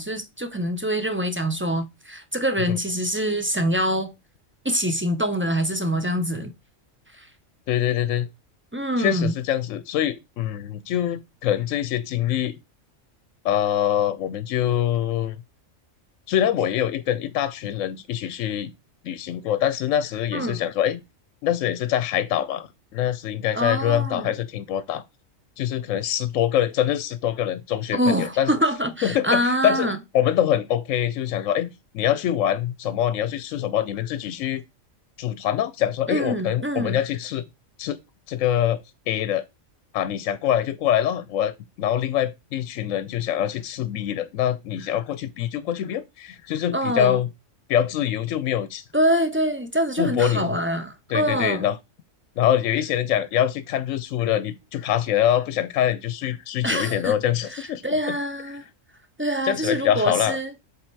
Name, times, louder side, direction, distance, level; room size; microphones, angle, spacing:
voice 1, 0.0-4.1 4.6-6.5 7.2-7.3 8.7-9.3 20.3-20.6 23.5-24.3 27.9-30.0 36.1-37.0 46.7-47.2 48.9-51.7 56.6-57.1 57.5-58.6 59.2-60.5, equal, 15° right, 0.5 m, -25 dB
voice 2, 7.7-8.3 9.0-12.6 13.4-15.4 16.3-18.7 19.0-21.0 21.4-25.0 25.6-28.6 29.0-29.9 30.1-34.6 35.2-37.4 37.8-38.0 38.3-38.8 39.1-39.5 39.9-47.3 47.7-48.8 50.0-50.6 51.1-51.8 52.4-57.8 58.1-58.2 58.5-58.6 59.4-60.4, left 11 dB, 75° left, 0.9 m, -24 dB
7.5 x 3.6 x 4.5 m
omnidirectional pair, 1.4 m